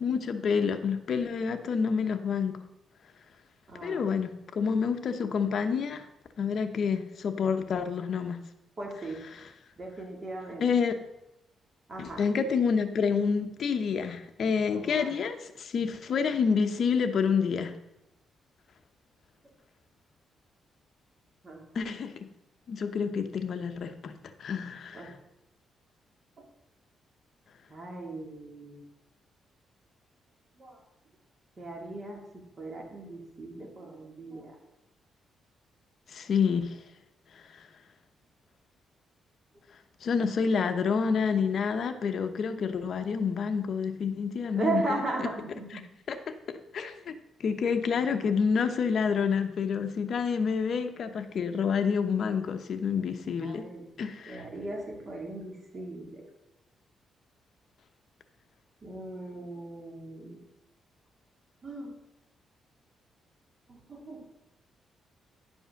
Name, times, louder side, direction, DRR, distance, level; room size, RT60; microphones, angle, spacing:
voice 1, 0.0-2.6 3.8-6.1 6.4-8.4 9.3-9.5 10.6-10.9 12.0-17.7 21.7-22.3 22.7-24.1 24.4-25.1 36.1-36.8 37.3-37.7 40.0-45.0 46.1-53.6 54.0-54.4, left 6 dB, 55° left, 7 dB, 0.8 m, -28 dB
voice 2, 3.7-4.0 8.8-9.2 9.8-10.7 11.9-12.2 14.7-15.1 21.4-21.6 24.9-25.1 26.4-26.5 27.7-28.8 30.6-30.8 31.6-34.5 44.5-45.8 53.4-53.8 54.3-56.2 58.8-60.4 61.6-61.9 63.7-64.3, right 2 dB, 30° right, 0 dB, 2.2 m, -37 dB
10.0 x 5.4 x 5.8 m, 0.90 s
cardioid pair, 135°, 0 cm